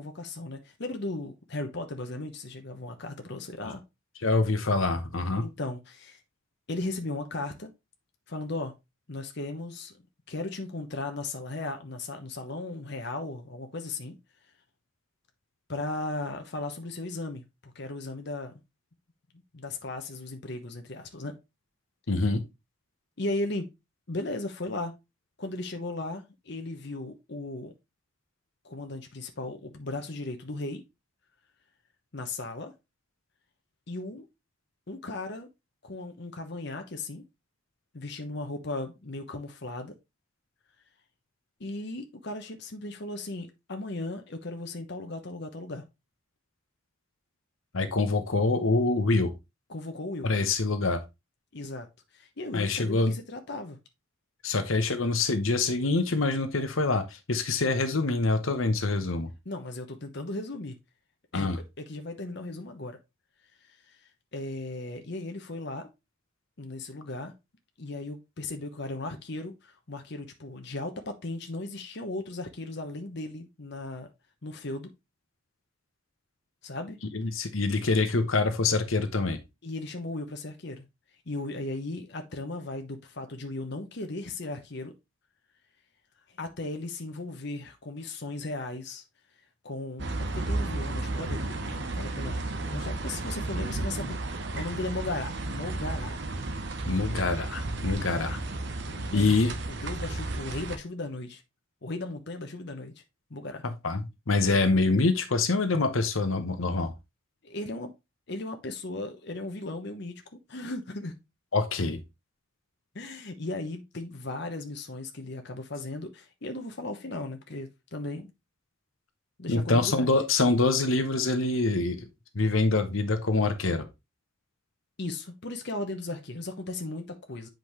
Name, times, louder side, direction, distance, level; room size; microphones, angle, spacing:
voice 1, 0.0-3.8 5.4-6.2 6.7-7.7 8.3-8.7 9.1-9.9 10.3-14.2 15.7-18.5 19.5-21.3 23.2-23.7 24.1-24.9 25.4-27.7 28.6-30.8 32.1-32.7 33.9-34.3 34.9-35.5 35.8-37.2 37.9-39.9 41.6-45.8 49.7-50.3 51.5-51.9 52.1-53.8 59.4-60.8 61.3-61.5 61.8-63.0 63.9-64.0 64.3-65.9 66.6-67.3 67.8-74.1 74.4-74.9 76.6-77.0 79.6-80.8 81.3-84.9 86.4-89.0 89.6-92.4 92.7-94.2 94.5-96.1 98.9-101.4 101.8-102.9 103.3-103.6 107.4-107.9 108.3-110.2 110.5-111.2 112.9-118.3 119.4-120.1 125.0-127.5, left 2 dB, 60° left, 1.1 m, -36 dB
voice 2, 4.2-5.4 22.1-22.4 47.7-49.3 50.2-51.0 52.5-53.1 54.4-59.3 61.3-61.6 77.1-79.4 96.9-98.4 99.1-99.5 103.6-106.9 111.5-112.0 119.5-122.1 122.3-123.9, left 3 dB, 90° left, 1.0 m, -25 dB
sound 1, 90.0-100.8, right 2 dB, 60° right, 0.9 m, -33 dB
7.8 x 5.2 x 3.1 m
head